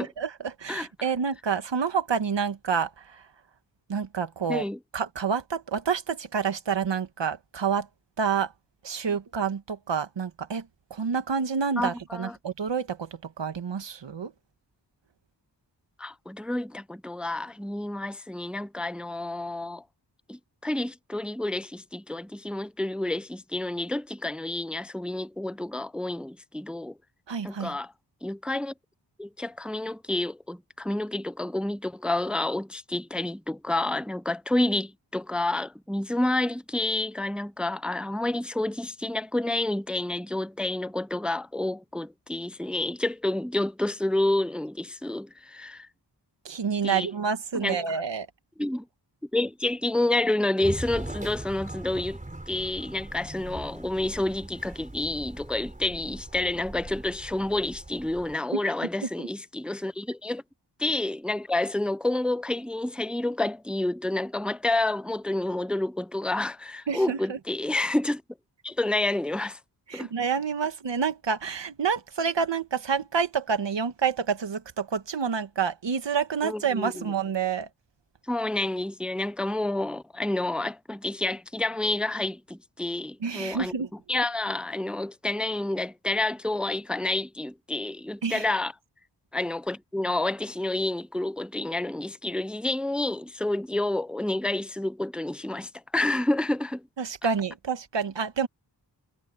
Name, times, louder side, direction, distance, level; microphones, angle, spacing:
voice 1, 0.0-3.2 3.9-4.6 4.9-7.9 8.2-8.5 8.8-14.3 27.3-27.8 46.5-48.3 58.5-58.6 59.2-59.3 66.9-67.4 69.9-77.7 83.2-83.9 88.2-88.5 97.0-98.5, right 6 dB, 80° right, 1.8 m, -28 dB
voice 2, 4.5-4.8 11.8-12.4 16.0-19.8 20.3-27.0 27.4-27.9 28.2-28.7 29.2-45.9 46.8-47.1 47.5-48.0 48.6-48.9 49.3-52.2 52.5-60.4 60.8-68.2 68.6-69.6 69.9-70.1 76.4-77.1 78.2-83.7 84.1-88.7 89.3-96.9, left 2 dB, 5° right, 0.3 m, -29 dB
sound 1, 50.6-58.3, right 1 dB, 20° right, 3.8 m, -40 dB
wide cardioid pair, 105°, 42 cm